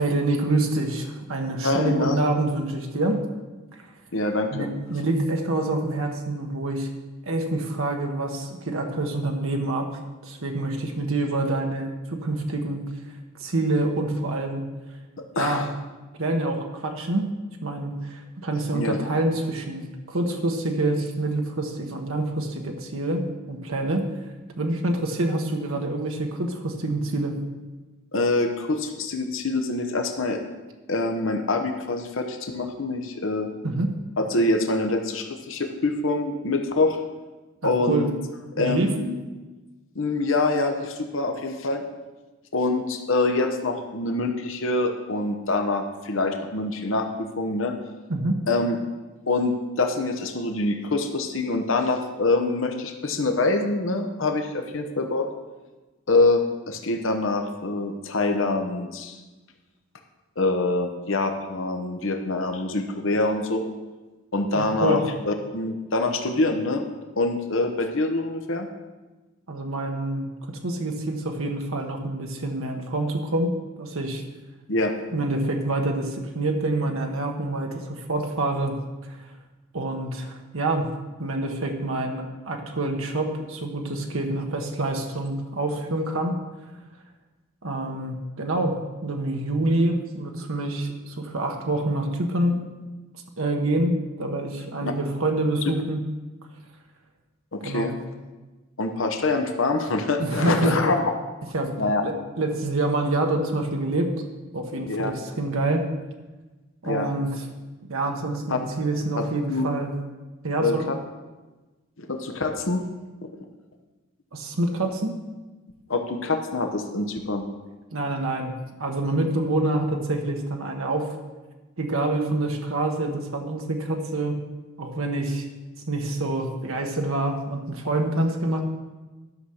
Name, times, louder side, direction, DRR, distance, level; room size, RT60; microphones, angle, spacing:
voice 1, 0.0-3.2 3.7-3.9 4.5-6.9 7.2-9.9 10.2-12.8 13.4-14.6 15.4-15.6 16.2-17.3 17.6-24.1 24.6-27.3 33.6-33.9 37.6-38.1 38.5-38.9 48.1-48.4 64.5-65.0 69.5-70.3 70.6-74.2 75.1-78.8 79.7-80.9 81.2-86.4 87.6-92.7 93.4-96.0 97.6-97.9 100.2-100.8 101.5-104.1 104.5-105.8 106.8-107.4 107.9-109.9 110.4-110.9 114.3-115.2 117.9-121.1 121.8-124.4 124.8-125.5 125.9-128.6, right 2 dB, 75° right, 2 dB, 1.2 m, -26 dB
voice 2, 1.6-2.2 4.1-4.7 15.4-15.7 18.7-19.0 28.1-30.4 30.9-33.5 34.2-37.0 37.6-38.0 38.5-39.2 40.0-41.8 42.5-47.1 47.4-47.7 48.5-48.8 49.3-55.3 56.1-59.2 60.4-63.6 64.3-65.0 65.3-66.8 67.2-68.7 74.7-74.9 97.5-97.9 98.8-101.1 101.8-102.0 104.9-105.1 106.8-107.1 108.5-108.6 109.2-109.7 110.6-110.7 112.0-112.8 115.9-117.4, left 2 dB, 65° left, 5 dB, 1.0 m, -25 dB
12.0 x 5.7 x 6.4 m, 1.2 s
head